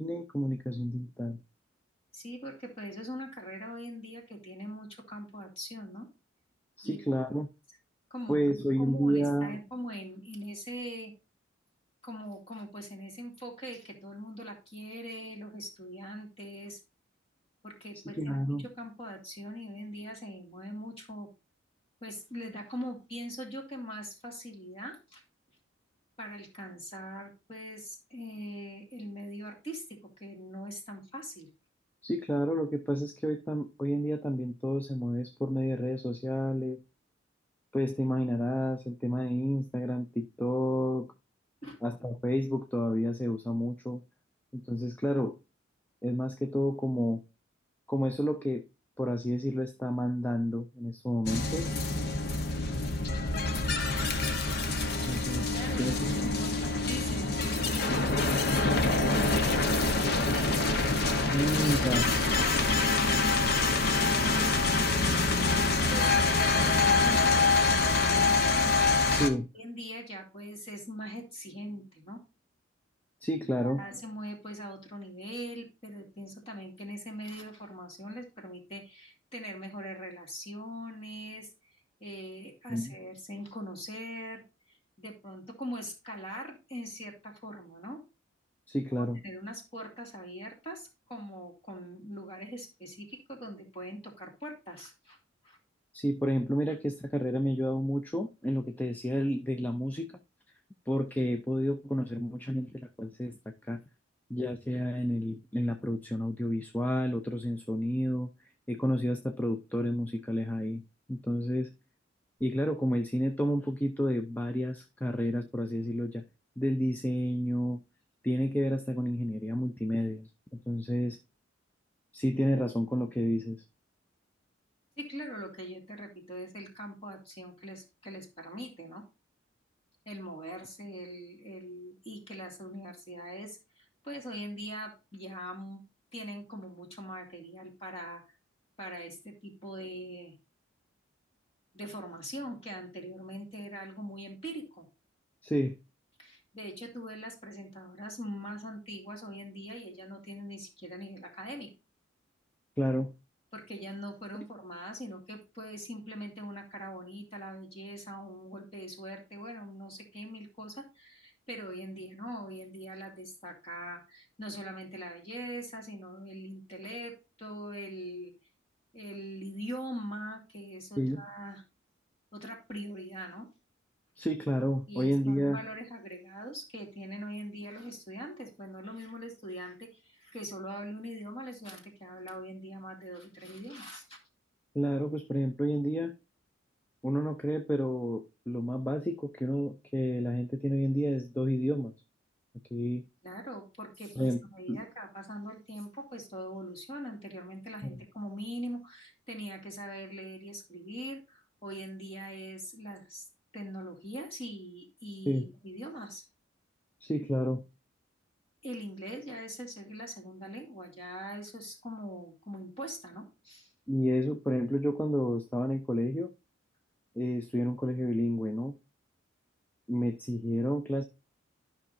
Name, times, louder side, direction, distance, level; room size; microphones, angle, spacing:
voice 1, 0.0-1.4 6.8-7.5 8.3-9.6 18.2-18.7 32.0-36.8 37.7-41.1 41.8-44.0 44.5-45.4 46.0-47.2 47.9-48.6 49.0-51.7 55.1-56.2 61.3-62.1 69.1-69.5 73.2-73.8 82.7-82.9 88.7-89.2 95.9-100.2 100.9-103.4 103.6-103.8 104.3-110.8 111.1-111.7 112.4-116.2 116.6-117.8 118.2-121.2 122.1-123.6 145.4-145.8 152.8-153.1 171.0-171.2 174.2-175.6 184.7-186.1 187.0-191.9 192.7-193.0 194.2-194.4 194.7-194.8 197.8-197.9 205.3-205.5 207.0-207.6 213.9-216.3 217.2-218.7 219.9-221.0, equal, 10° left, 0.5 m, -30 dB
voice 2, 2.1-6.1 6.8-7.1 8.1-11.1 12.0-16.8 17.6-21.3 22.0-25.2 26.2-31.5 41.6-41.8 55.5-68.6 69.5-72.2 73.6-88.0 89.0-95.2 95.4-95.6 125.0-129.0 130.1-135.8 136.1-138.2 138.8-140.4 141.7-144.9 146.2-151.7 153.5-168.3 168.9-171.6 172.3-173.5 174.9-184.2 193.2-203.2 203.5-206.3 208.6-213.7, equal, 30° left, 2.3 m, -42 dB
sound 1, 51.3-69.3, left 3 dB, 55° left, 1.0 m, -26 dB
12.5 x 5.8 x 2.6 m
head